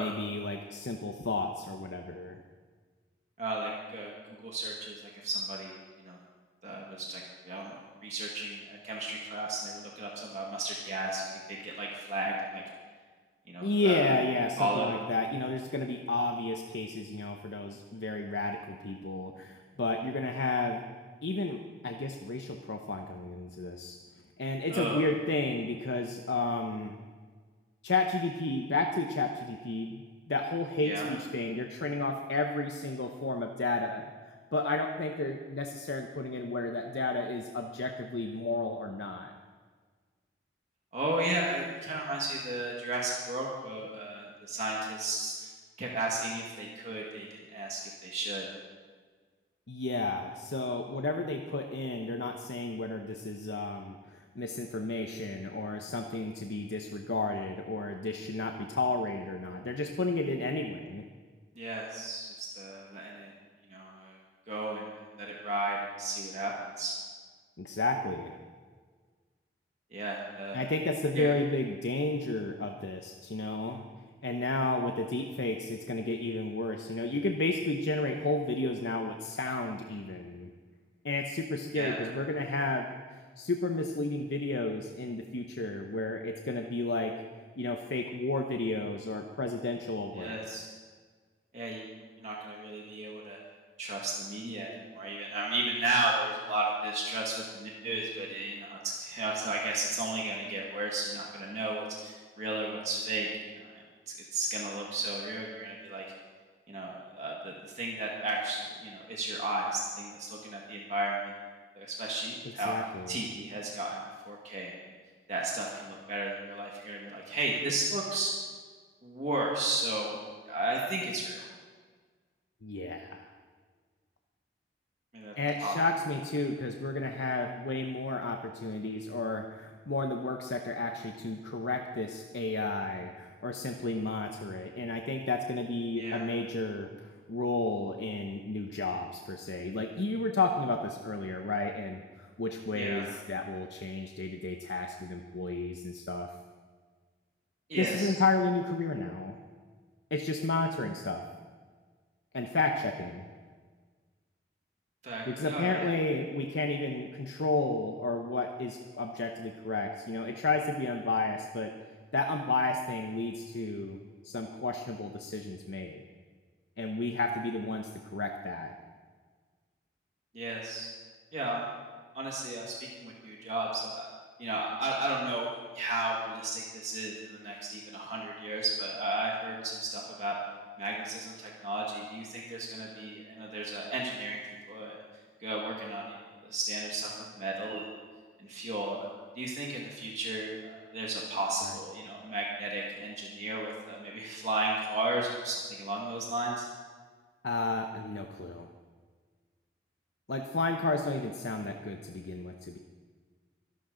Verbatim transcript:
maybe like simple thoughts or whatever. Uh, like uh, Google searches, like if somebody, you know, uh, was like, you know, researching a chemistry class and they were looking up something about mustard gas, like they'd get like flagged and like, you know, uh, Yeah, yeah, something followed. like that. You know, there's going to be obvious cases, you know, for those very radical people, but you're going to have even, I guess, racial profiling coming into this. And it's a Oh, weird thing because um, ChatGPT, back to ChatGPT, that whole hate speech yeah. thing, they're training off every single form of data. But I don't think they're necessarily putting in where that data is objectively moral or not. Oh yeah, it kind of reminds me of the Jurassic World quote. Uh, the scientists kept asking if they could, they didn't ask if they should. Yeah, so whatever they put in, they're not saying whether this is um, misinformation or something to be disregarded or this should not be tolerated or not. They're just putting it in anyway. Yeah, it's just uh, letting it, you know, uh, go and, and let it ride and see what happens. Exactly. Yeah, I uh, think that's the very here. big danger of this, you know? And now with the deep fakes, it's going to get even worse. You know, you could basically generate whole videos now with sound even. And it's super scary because we're Yeah, going to have super misleading videos in the future where it's going to be like, you know, fake war videos or presidential alerts. yes. Yeah, you, you're not going to really be able to trust the media anymore. Even I mean, even now, there's a lot of distrust with the news, but it, you know, it's, you know, so I guess it's only going to get worse. You're not going to know what's real or what's fake. You know, it's it's going to look so real. You're going to be like, you know, uh, the the thing that actually, you know, is your eyes, the thing that's looking at the environment, especially with how Exactly. T V has gotten to four K. That stuff can look better than real life. You're going to be like, hey, this looks worse, so I think it's real. Yeah. And that's the And it problem. shocks me too because we're going to have way more opportunities or more in the work sector actually to correct this A I or simply monitor it. And I think that's going to be a Yeah. major role in new jobs per se. Like you were talking about this earlier, right? And which Yeah. ways that will change day to day tasks with employees and stuff. This is an Yes. entirely new career now. It's just monitoring stuff and fact checking. Fact. Because Oh yeah. apparently we can't even control or what is objectively correct. You know, it tries to be unbiased, but that unbiased thing leads to some questionable decisions made. And we have to be the ones to correct that. Yes. Yeah. Honestly, uh, speaking with new jobs, uh, you know, I, I don't know how realistic this is in the next even a hundred years, but I- I've heard some stuff about magnetism technology. Do you think there's going to be, you know, there's uh, engineering people uh, go working on, you know, the standard stuff with metal and, and fuel. Do you think in the future uh, there's a possible, you know, magnetic engineer with uh, maybe flying cars or something along those lines? Uh, no clue. Like flying cars don't even sound that good to begin with, to be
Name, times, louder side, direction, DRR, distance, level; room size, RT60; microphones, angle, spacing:
voice 1, 0.0-2.4 13.6-20.8 21.2-24.0 24.4-27.0 27.8-30.0 30.3-39.3 49.7-54.0 54.3-61.0 67.6-68.3 70.5-73.8 74.2-80.5 81.0-87.1 87.6-90.6 112.6-113.2 122.6-123.3 125.4-146.3 147.8-149.4 150.1-151.2 152.3-153.2 155.3-161.7 162.1-164.0 164.2-166.0 166.8-168.7 197.4-198.7 200.3-202.8, left 3 dB, 90° left, 4 dB, 0.9 m, -32 dB
voice 2, 3.4-4.1 4.4-6.2 6.6-12.6 13.5-14.0 14.6-14.9 24.7-25.0 30.8-31.1 40.9-45.5 45.8-48.5 61.6-63.3 63.7-64.2 64.5-66.9 69.9-70.6 71.1-71.3 81.7-82.0 90.2-90.6 91.5-91.9 92.2-93.4 93.8-103.3 103.5-103.7 104.1-106.0 106.7-111.3 111.8-112.7 113.1-114.0 114.3-114.7 115.3-118.3 119.0-120.2 120.5-121.5 125.1-125.3 125.6-125.8 136.0-136.3 142.7-143.0 147.7-148.1 155.0-155.9 170.3-170.9 171.3-171.6 172.1-174.1 174.4-180.4 180.8-184.4 184.7-185.0 185.4-186.2 186.4-187.1 187.4-187.9 188.4-189.1 189.4-196.7, right 2 dB, 40° right, -2 dB, 1.8 m, -34 dB
24.5 x 12.0 x 3.9 m, 1.5 s
head